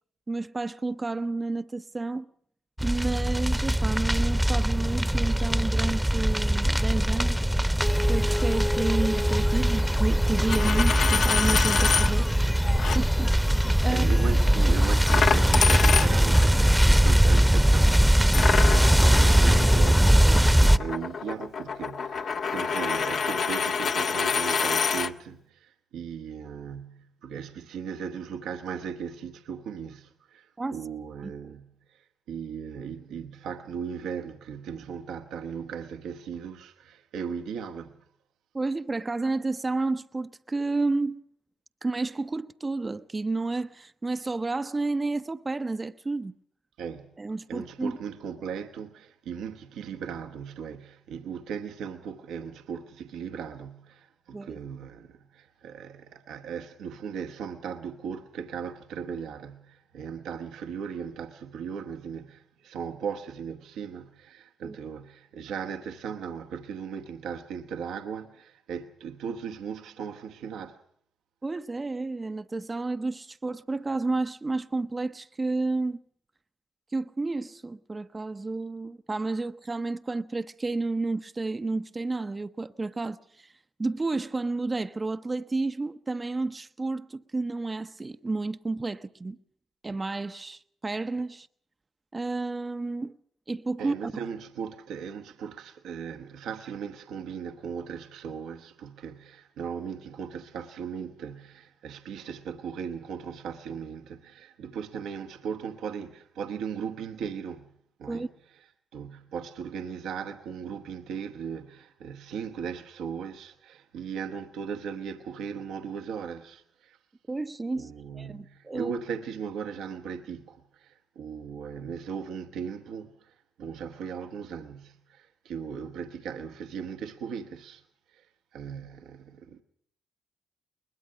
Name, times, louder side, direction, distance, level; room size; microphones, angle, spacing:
voice 1, 0.3-2.3 2.8-7.6 8.1-13.3 13.6-14.1 30.6-30.9 31.2-31.3 38.5-41.2 41.8-46.3 47.2-48.0 54.3-54.6 64.6-64.7 71.4-76.0 76.9-83.5 83.8-89.4 89.8-91.5 92.1-93.2 93.5-94.1 108.1-108.3 117.3-118.9, right 3 dB, 30° right, 0.7 m, -31 dB
sound 1, 2.8-20.8, right 1 dB, 5° right, 1.0 m, -21 dB
sound 2, 7.8-16.3, left 1 dB, 15° left, 1.1 m, -36 dB
Coin (dropping), 10.4-12.1 12.8-13.0 15.1-16.5 18.3-25.1, left 6 dB, 60° left, 1.1 m, -27 dB
voice 2, 13.9-38.0 46.8-47.1 47.5-70.8 93.8-107.7 108.0-108.3 108.5-117.0 117.8-127.8 128.1-129.6, right 7 dB, 75° right, 1.1 m, -37 dB
21.5 x 21.0 x 6.3 m
hypercardioid pair, 45°, 0 cm